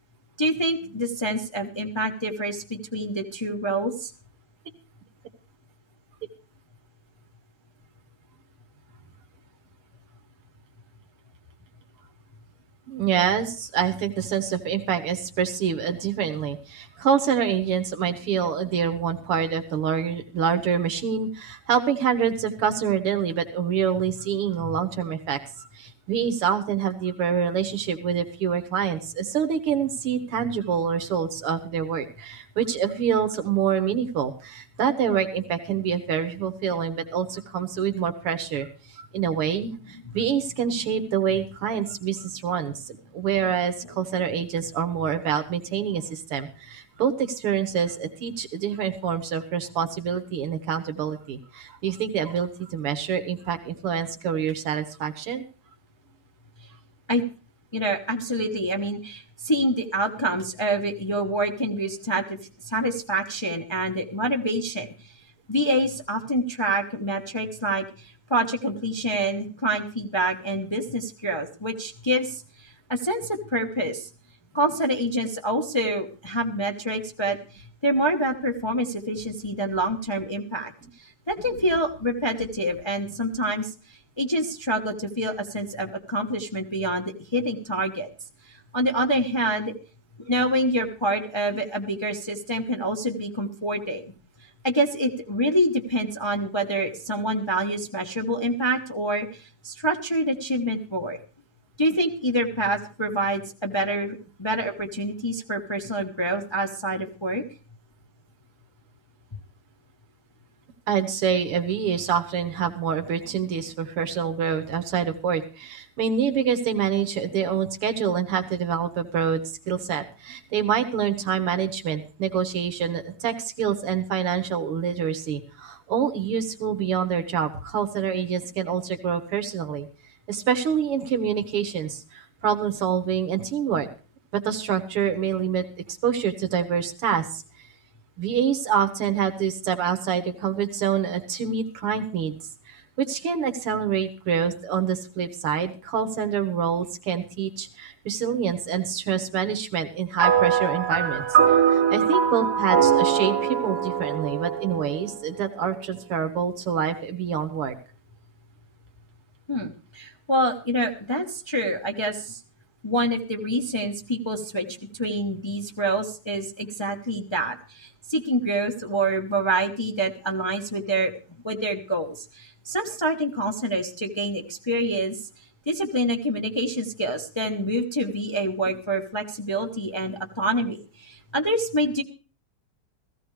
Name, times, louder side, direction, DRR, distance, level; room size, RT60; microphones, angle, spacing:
voice 1, 0.4-4.1 40.7-40.8 57.1-57.2 57.7-62.4 62.6-64.9 65.5-74.1 74.5-80.7 81.0-83.7 84.2-88.1 88.5-89.7 90.3-94.1 94.6-101.2 101.8-107.4 159.5-162.4 162.8-171.1 171.4-175.2 175.7-182.0, right 1 dB, 25° left, 2 dB, 0.6 m, -26 dB
voice 2, 12.9-25.4 25.8-38.7 38.9-55.4 110.9-129.9 130.3-133.9 134.3-135.7 136.0-137.4 138.2-142.4 142.7-157.7, right 8 dB, 90° right, 8 dB, 2.3 m, -26 dB
sound 1, 150.2-155.7, right 8 dB, 60° right, 1.5 m, -22 dB
16.5 x 15.5 x 3.3 m, 0.36 s
omnidirectional pair, 2.4 m